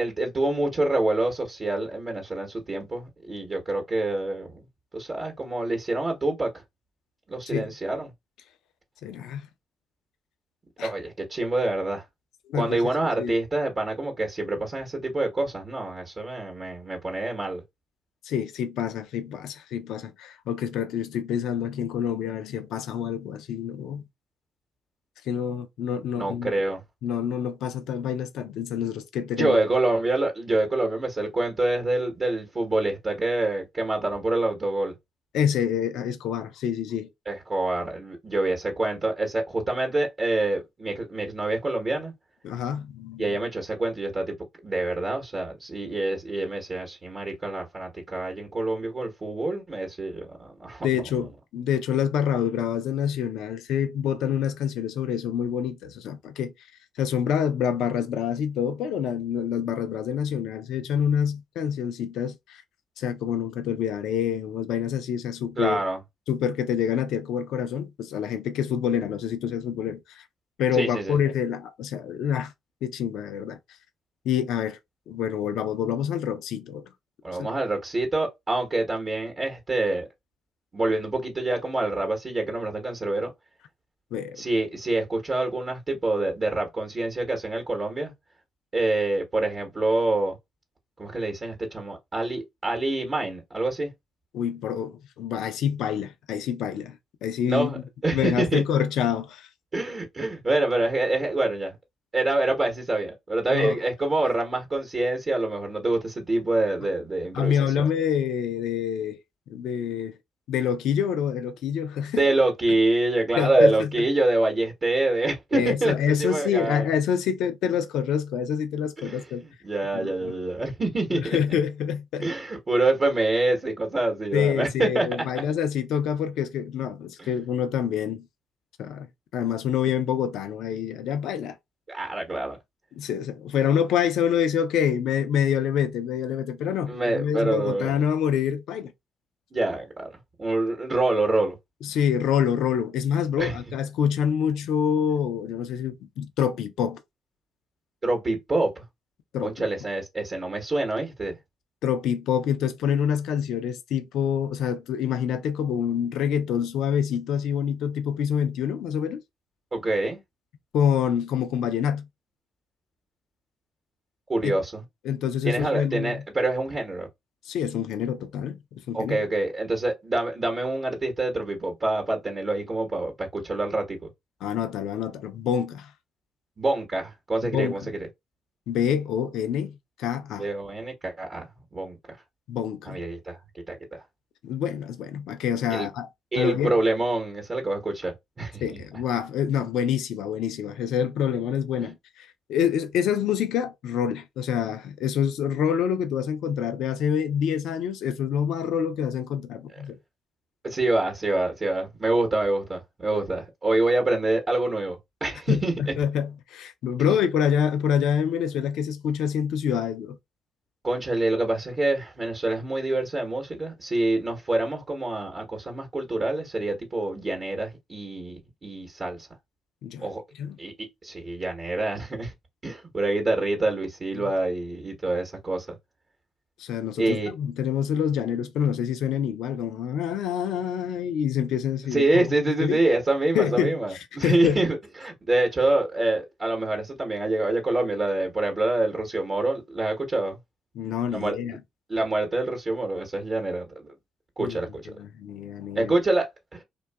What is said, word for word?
él, él tuvo mucho revuelo social en Venezuela en su tiempo y yo creo que, tú sabes, como le hicieron a Tupac, lo Sí, silenciaron. será Oye, es que chimbo de verdad. una Cuando hay cosa buenos así. artistas de pana como que siempre pasan ese tipo de cosas, no, eso me, me, me pone de mal. Sí, sí pasa, sí pasa, sí pasa. Aunque espérate, yo estoy pensando aquí en Colombia a ver si ha pasado algo así, ¿no? Es que no, no, no, No no, creo. no, no, no pasa tal vainas tan densas nosotros que Yo tenemos. de Colombia, lo- yo de Colombia me sé el cuento desde el del futbolista que, que mataron por el autogol. Ese, eh, Escobar, sí, sí, sí. Escobar, yo vi ese cuento, ese, justamente eh, mi, ex- mi exnovia es colombiana Ajá. y ella me echó ese cuento y yo estaba tipo, ¿de verdad? O sea, sí, y, es, y él me decía, sí, marica, la fanática allá en Colombia con el fútbol, me decía yo, De no, no, hecho, no. de hecho, las barras bravas de Nacional se botan unas canciones sobre eso muy bonitas. O sea, ¿para qué? O sea, son bra- bra- barras bravas y todo, pero la- la- las barras bravas de Nacional se echan unas cancioncitas, o sea, como nunca te olvidaré, unas vainas así, o sea, súper, Claro, súper que te llegan a ti como el corazón, pues a la gente que es futbolera, no sé si tú seas futbolero, pero sí, sí, va sí. por ese lado, o sea, ah, qué chimba, de verdad. Y a ver, bueno, volvamos, volvamos al rockcito. Bueno, Volvamos al vamos rock. al rockcito, aunque también, este, volviendo un poquito ya como al rap así, ya que nombraste Canserbero, Eh, sí, sí he escuchado algunas tipos de, de rap conciencia que hacen en Colombia. Eh, por ejemplo, ¿cómo es que le dicen a este chamo? Ali, Ali Mine, algo así. Uy, por, ahí sí paila, ahí sí paila, ahí sí ¿No? me dejaste corchado. Bueno, pero es, que- es- bueno, ya. Era, era para ver si sabía. Pero también No, es como rap más conciencia, a lo mejor no te gusta ese tipo de, de, de a mí háblame improvisación. de, de, de, de loquillo, bro, de loquillo. De loquillo, claro, de loquillo, de Ballesté, de Eso, ese eso tipo de... sí, a, a eso sí te, te los conozco, a eso sí te los conozco. Ya, ya, No. ya, ya. Puro F M S y cosas así, Sí, ¿vale? sí, bailas así toca porque es que, no, es que uno también, o sea, además uno vive en Bogotá, ¿no? Ahí, allá baila. Claro, claro. Sí, o sea, fuera uno paisa, uno dice, ok, me, medio le mete, medio le mete, pero no, Me, uno es pero... bogotano a morir, baila. Ya, claro. Un rolo, rolo. Sí, rolo, rolo. Es más, bro, acá escuchan mucho, yo no sé si, tropipop, Tropipop. Cónchale, tropipop, ese, ese no me suena, ¿viste? tropipop, y entonces ponen unas canciones tipo, o sea, tú imagínate como un reggaetón suavecito, así bonito, tipo piso veintiuno más o menos, Ok, con, como con vallenato. En- curioso. Entonces eso Tienes, al- tiene, suena, pero es un género. sí, es un género total, es un Ok, género. ok. Entonces, dame, dame un artista de Tropipop para tenerlo ahí como para escucharlo al ratico. Anótalo, anótalo, Bonka, Bonka. ¿Cómo se escribe? ¿Cómo se Bonka, escribe? B O N K A, B-O-N-K-A. Bonka. Ah, Bonka. mira, aquí está, aquí está, aquí está. Es bueno, es bueno, ¿para qué? O sea, El, a, a lo el bien. problemón, esa es la que voy a escuchar. Sí, guau, eh, no, buenísima, buenísima. Ese es el problema, no es buena. Es- es- esa es música rola, o sea, eso es rolo lo que tú vas a encontrar de hace diez años, eso es lo más rolo que vas a encontrar, ¿no? O sea, Sí va, sí va, sí va. Me gusta, me gusta, me gusta. Hoy voy a aprender algo nuevo. bro, y por allá, por allá en Venezuela, ¿qué se escucha así en tus ciudades, bro? Cónchale, lo que pasa es que Venezuela es muy diversa de música. Si nos fuéramos como a, a cosas más culturales, sería tipo llaneras y, y salsa. Ya, Ojo, mira. y, y- sí, llanera, pura guitarrita, Luis Silva y, y todas esas cosas. O sea, nosotros Y también tenemos los llaneros, pero no sé si suenan igual, como, "Ay", y se empiezan así, sí, sí, sí, sí, sí, ¿sí? esa misma, esa misma. Sí. De hecho, eh, a lo mejor eso también ha llegado ya a Colombia, la de, por ejemplo, la del Rocío Moro, ¿la has escuchado? No, La, ni muer- idea. la muerte del Rocío Moro, esa es llanera. Ni Escúchala, escúchala. idea, ni idea, ni idea. Escúchala.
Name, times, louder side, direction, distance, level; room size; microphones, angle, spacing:
voice 1, 0.0-4.6 4.9-6.5 7.3-8.1 10.8-12.0 12.5-17.6 26.1-26.8 29.4-34.9 37.3-42.1 43.2-44.4 44.6-51.0 65.6-66.0 70.7-71.2 77.2-80.1 80.7-83.3 84.4-88.1 88.7-90.4 91.0-93.9 97.5-97.8 98.0-98.6 99.7-101.8 102.1-107.9 112.1-115.9 116.2-116.8 119.0-121.4 122.2-125.1 127.2-127.3 131.9-132.6 136.9-137.9 139.5-141.5 143.4-143.6 148.0-148.8 149.4-151.4 159.7-160.2 164.3-164.8 165.4-167.1 168.9-174.1 176.6-178.1 180.4-182.0 182.8-183.4 183.7-184.0 185.7-185.9 186.3-188.8 191.8-191.9 200.6-205.9 207.0-207.2 210.8-219.3 220.0-220.2 220.6-220.7 221.0-222.3 222.6-225.7 227.0-227.3 231.9-240.4 241.1-241.4 241.9-243.9 244.4-245.0 245.7-246.6, right 2 dB, 40° right, 0.9 m, -26 dB
voice 2, 9.0-9.5 10.8-10.9 12.5-12.8 13.2-13.3 18.2-24.0 25.3-26.5 27.0-29.6 35.3-37.1 42.4-43.4 50.8-56.5 57.0-62.6 63.0-65.8 66.3-70.2 70.6-72.5 72.8-73.6 74.3-74.8 75.1-76.8 77.4-77.5 84.1-84.4 94.3-97.8 98.1-99.5 103.5-103.8 107.3-109.2 109.5-110.2 110.5-112.2 113.4-113.7 115.5-119.4 119.9-120.3 121.1-122.3 124.3-128.3 128.8-129.1 129.3-131.6 133.0-138.9 141.8-147.0 149.3-149.5 151.8-159.2 160.7-162.1 164.4-164.6 165.1-166.2 167.5-168.6 168.9-169.2 174.4-175.9 177.4-177.9 178.7-180.5 182.5-183.0 184.4-186.1 186.4-186.7 188.6-200.0 205.5-210.2 219.8-220.1 220.4-220.6 224.2-224.3 226.6-232.3 232.6-232.8 233.3-233.8 234.2-234.6 240.8-241.6 244.4-244.6 245.0-245.9, left 8 dB, 75° left, 0.4 m, -27 dB
2.5 x 2.3 x 2.2 m
hypercardioid pair, 50°, 0 cm